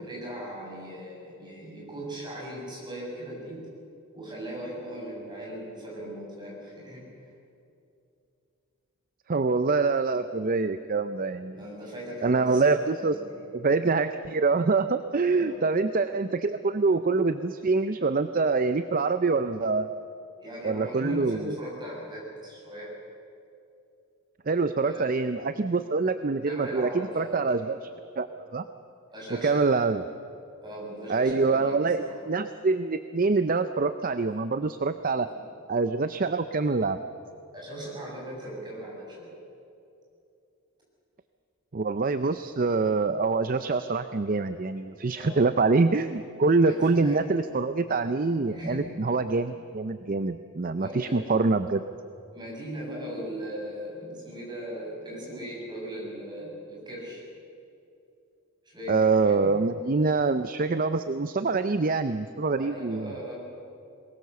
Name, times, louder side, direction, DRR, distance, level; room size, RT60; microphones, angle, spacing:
voice 1, 0.0-3.7 4.1-7.2 11.5-12.7 13.1-13.4 15.3-15.7 20.4-22.9 24.8-25.1 26.5-27.5 29.1-29.8 30.6-32.1 37.5-39.3 45.2-45.5 46.6-47.2 48.5-49.0 50.8-51.3 52.3-57.2 58.7-59.5 62.6-63.5, equal, 20° right, -4 dB, 7.0 m, -38 dB
voice 2, 9.3-11.6 12.2-13.2 13.5-19.9 20.6-21.6 24.5-27.9 28.2-28.3 28.5-28.6 29.4-30.0 31.1-35.3 35.7-37.0 41.7-51.8 58.9-63.1, right 4 dB, 40° right, 11 dB, 0.5 m, -25 dB
22.5 x 20.0 x 7.0 m, 2.6 s
head